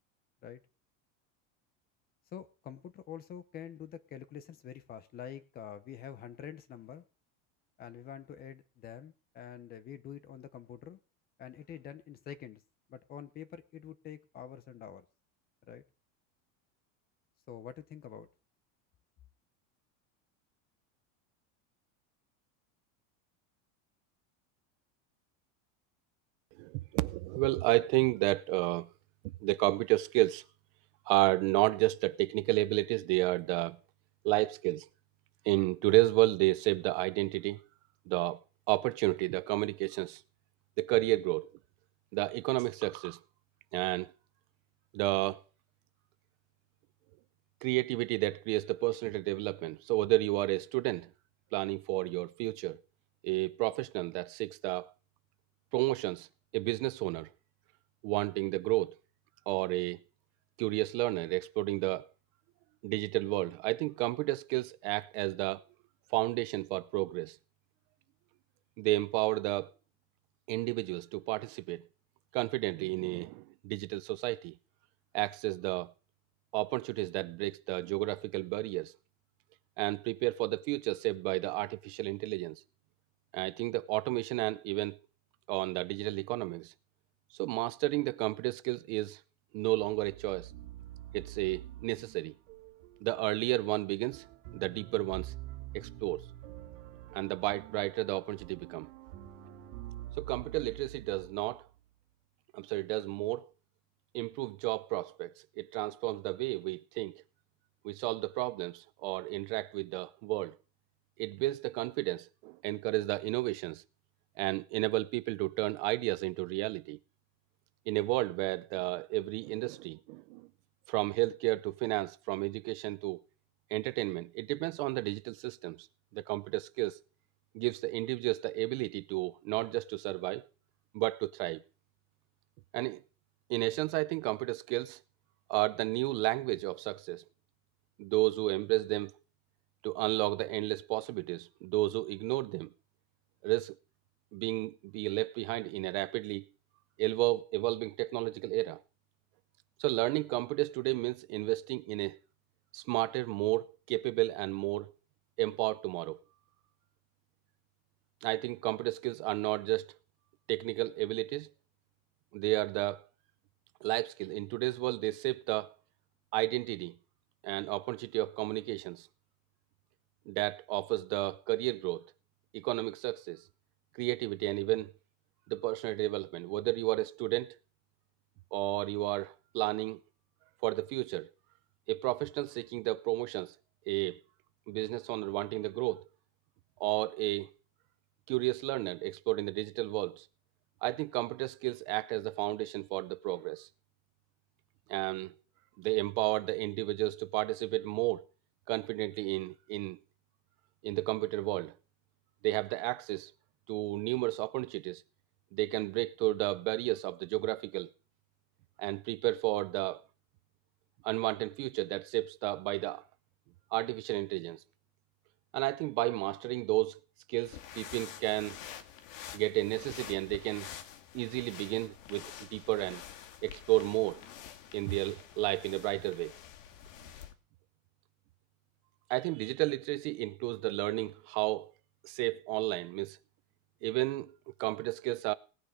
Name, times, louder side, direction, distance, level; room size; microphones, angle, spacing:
voice 1, 2.3-7.0 7.8-11.0 11.4-12.6 12.9-15.1 15.6-15.8 17.5-18.3, left 9 dB, 25° left, 0.8 m, -46 dB
voice 2, 26.6-28.9 29.4-30.4 31.1-33.8 34.2-34.9 35.4-37.6 38.1-38.4 38.7-40.2 40.8-41.5 42.1-43.2 43.7-44.1 44.9-45.4 47.6-51.1 51.5-52.8 53.2-54.9 55.7-56.3 56.5-57.3 58.0-58.9 59.5-60.0 60.6-62.1 62.8-65.6 66.1-67.4 68.8-69.7 70.5-71.8 72.3-74.5 75.1-75.9 76.5-78.9 79.8-82.6 83.3-85.0 85.5-86.7 87.3-89.2 89.5-90.5 91.1-92.3 93.0-94.2 94.5-95.3 95.7-96.2 97.1-98.9 100.2-101.6 102.5-103.5 104.1-107.2 107.8-110.6 111.2-113.8 114.4-117.0 117.9-120.5 120.9-123.2 123.7-125.8 126.1-127.0 127.5-130.5 130.9-131.6 132.7-133.0 133.5-135.0 135.5-137.2 138.0-139.1 139.8-142.7 143.4-143.7 144.3-146.4 147.0-148.8 149.8-152.2 152.7-154.9 155.4-156.2 158.2-159.9 160.5-161.5 162.3-163.0 163.8-165.7 166.3-166.9 167.4-169.1 170.3-172.0 172.5-173.4 174.0-174.9 175.5-177.6 178.5-180.0 180.6-181.3 181.9-183.5 183.9-184.2 184.7-186.0 186.8-187.5 188.3-190.3 190.8-193.7 194.9-195.3 195.8-198.2 198.7-200.0 200.8-201.7 202.4-203.3 203.7-205.0 205.5-207.9 208.8-210.0 211.0-213.0 213.7-214.6 215.5-217.0 217.3-218.6 219.3-220.7 221.1-223.0 223.4-224.2 224.7-226.3 229.1-231.7 232.0-233.2 233.8-235.3, right 20 dB, 45° right, 0.6 m, -32 dB
sound 1, 89.8-101.8, right 14 dB, 65° right, 1.9 m, -47 dB
sound 2, 217.4-227.3, left 9 dB, 70° left, 1.9 m, -48 dB
18.0 x 10.0 x 5.0 m
supercardioid pair, 165°, 41 cm